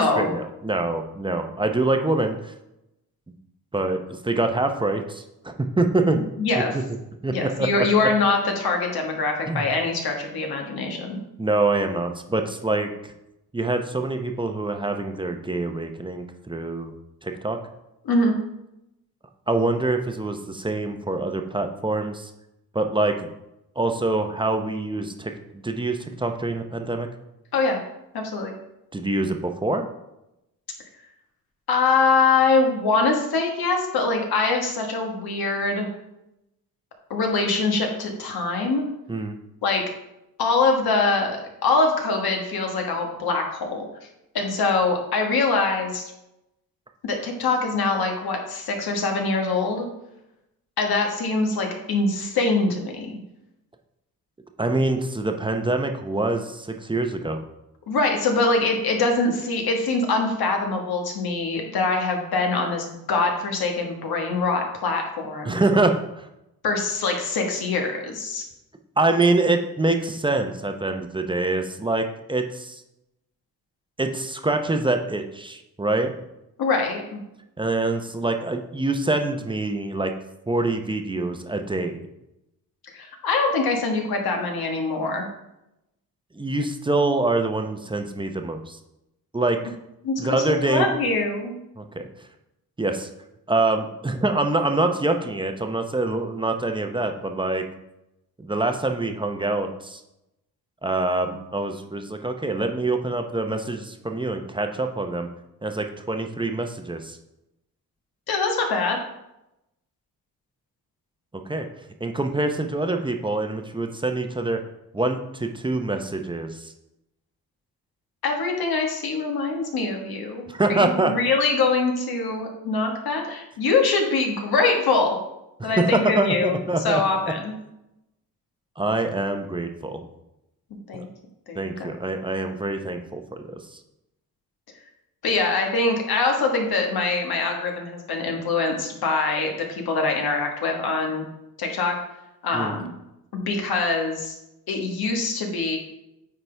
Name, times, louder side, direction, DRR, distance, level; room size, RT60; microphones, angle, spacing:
voice 1, 0.2-2.5 3.7-6.2 6.7-6.8 7.2-7.9 9.5-9.6 11.4-12.9 13.5-16.9 17.2-17.6 19.5-22.3 22.7-23.3 23.8-27.1 28.9-29.8 39.1-39.4 54.6-57.4 65.5-66.3 69.0-72.8 74.0-76.1 77.6-80.1 80.5-82.0 86.3-88.8 89.3-89.8 90.2-91.0 91.8-92.1 92.8-93.1 93.5-97.6 98.4-100.0 100.8-105.3 105.6-107.2 111.3-111.7 112.0-114.6 114.9-116.7 120.5-121.1 125.6-127.0 128.8-130.0 130.9-131.0 131.5-133.8 142.5-142.8, right 2 dB, 15° right, 5 dB, 0.7 m, -25 dB
voice 2, 6.4-6.7 7.3-11.2 18.0-18.3 27.5-27.8 28.1-28.5 31.7-35.9 37.1-38.8 39.6-39.8 40.4-41.4 41.6-43.8 44.3-46.0 47.0-49.9 50.8-53.2 57.9-65.6 66.6-68.4 76.6-77.2 82.8-85.3 90.0-91.6 108.3-109.0 118.2-125.2 125.6-126.6 126.8-127.5 130.9-131.1 131.5-131.9 135.2-141.3 141.6-141.9 142.4-142.9 143.3-144.3 144.7-145.8, left 3 dB, 75° left, 2 dB, 1.4 m, -23 dB
9.2 x 4.0 x 3.3 m, 0.89 s
cardioid pair, 80°, 37 cm